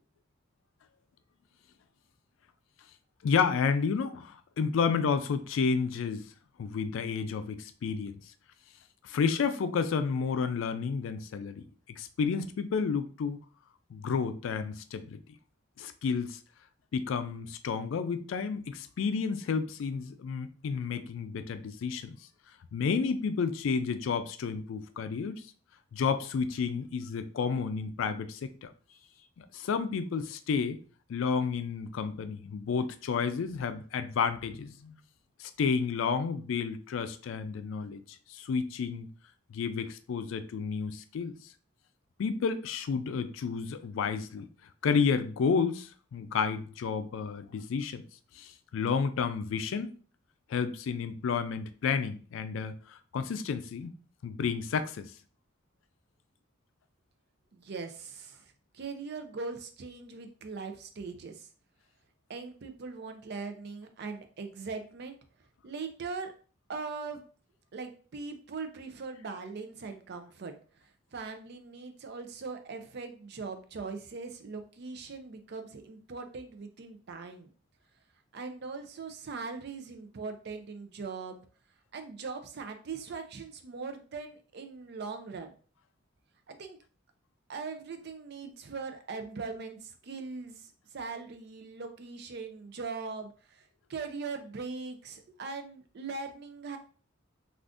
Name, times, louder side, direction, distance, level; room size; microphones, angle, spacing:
voice 1, 3.2-6.2 6.6-8.2 9.0-11.6 12.0-13.4 13.9-15.2 15.8-16.4 16.9-22.2 22.7-25.4 25.9-28.7 29.4-30.8 31.1-34.9 35.4-38.0 38.3-39.1 39.5-41.3 42.2-44.5 44.8-48.0 48.4-49.9 50.5-53.9 54.2-55.1, left 5 dB, 80° left, 0.3 m, -31 dB
voice 2, 57.5-61.5 62.3-65.2 65.6-66.3 66.7-67.2 67.7-70.5 71.1-77.5 78.3-81.4 81.9-85.5 86.5-86.8 87.5-93.6 93.9-96.8, right 4 dB, 55° right, 0.5 m, -40 dB
2.5 x 2.4 x 3.4 m
head